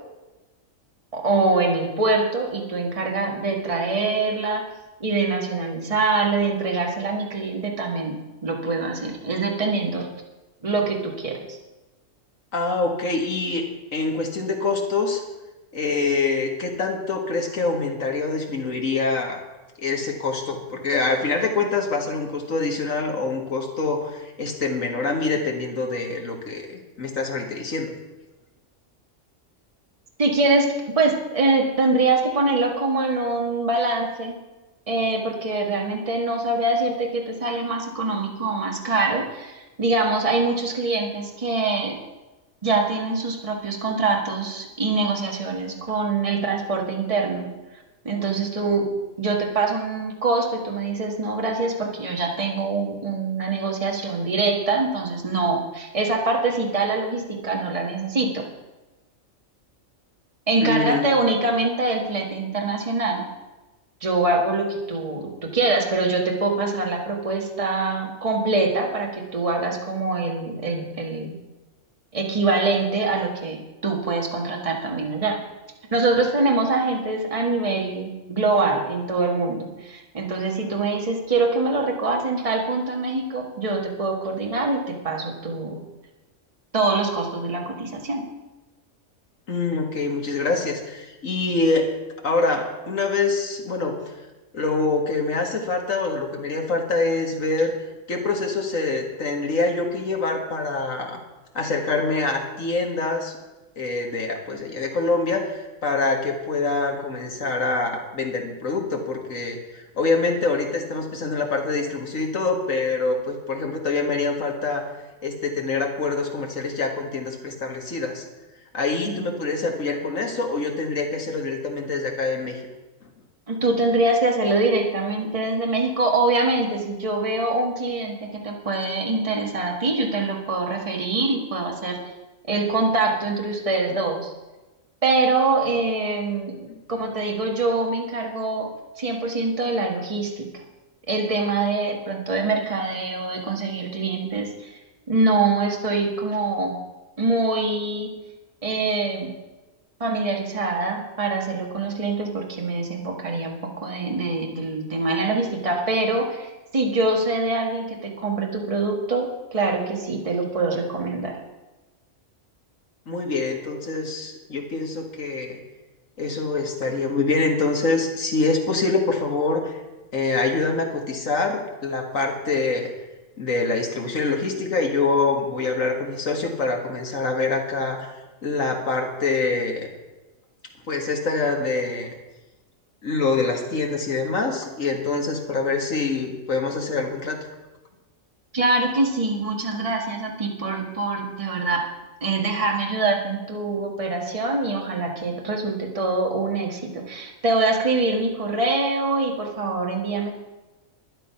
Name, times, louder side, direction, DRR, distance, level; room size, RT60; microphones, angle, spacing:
voice 1, 1.1-4.7 5.0-8.2 8.4-10.1 10.6-11.6 30.2-34.4 34.9-42.0 42.6-47.5 48.0-48.9 49.2-58.4 60.5-63.2 64.0-71.4 72.1-75.4 75.9-85.8 86.7-88.3 119.0-119.1 123.5-132.0 132.5-134.3 135.0-138.7 139.0-140.5 141.1-144.7 145.1-146.8 147.2-148.1 148.6-149.3 150.0-161.4 188.5-191.8 192.2-200.3, right 3 dB, 25° right, 1 dB, 1.6 m, -24 dB
voice 2, 12.5-13.6 13.9-15.2 15.7-19.4 19.8-27.9 60.6-61.1 89.5-91.9 92.2-94.0 94.5-97.7 98.1-101.2 101.5-103.3 103.8-114.8 115.2-118.2 118.7-122.6 136.7-136.8 163.1-165.6 166.2-169.8 170.1-172.9 173.4-178.0 178.4-179.9 180.9-182.1 183.0-187.4, left 3 dB, 85° left, 2 dB, 2.2 m, -25 dB
12.0 x 10.5 x 5.7 m, 1.1 s
omnidirectional pair, 1.3 m